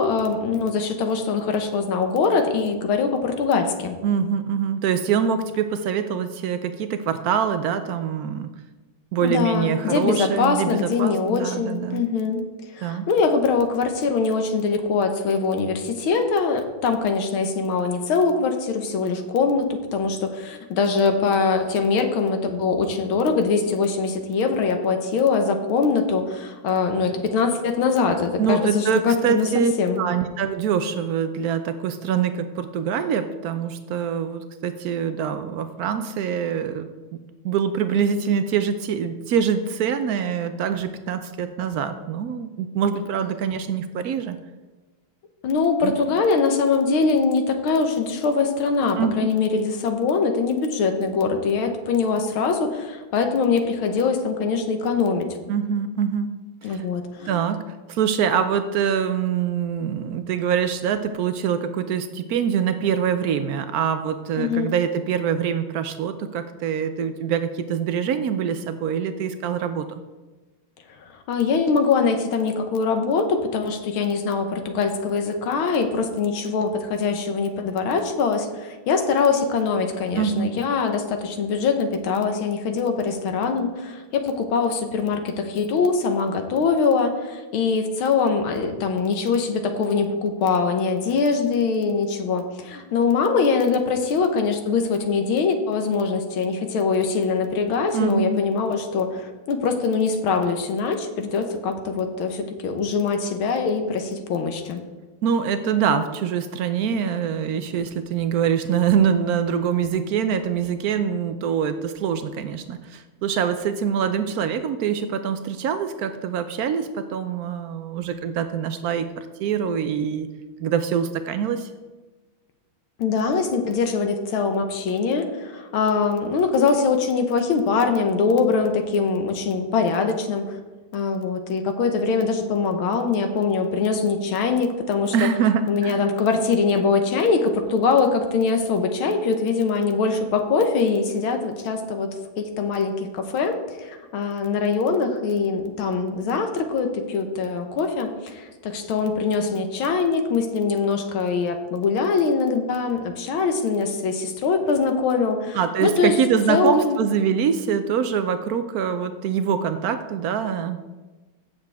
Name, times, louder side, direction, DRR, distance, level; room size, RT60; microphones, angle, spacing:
voice 1, 0.0-4.0 9.2-12.4 12.7-29.5 29.8-30.0 45.4-55.3 56.6-57.4 64.4-64.7 71.3-104.8 123.0-130.5 130.9-135.1 135.7-142.1 142.4-156.1 156.5-157.0, left 5 dB, 80° left, 6 dB, 1.9 m, -23 dB
voice 2, 4.0-8.5 9.1-12.1 12.8-13.1 28.4-37.2 37.4-44.4 45.8-45.9 49.0-49.3 55.5-56.3 56.6-56.8 57.3-57.6 57.9-69.8 80.1-80.6 97.9-98.4 105.2-120.3 120.6-121.7 135.1-136.0 155.5-160.8, right 7 dB, 90° right, 9 dB, 0.8 m, -24 dB
16.0 x 7.0 x 3.5 m, 1.2 s
omnidirectional pair, 2.3 m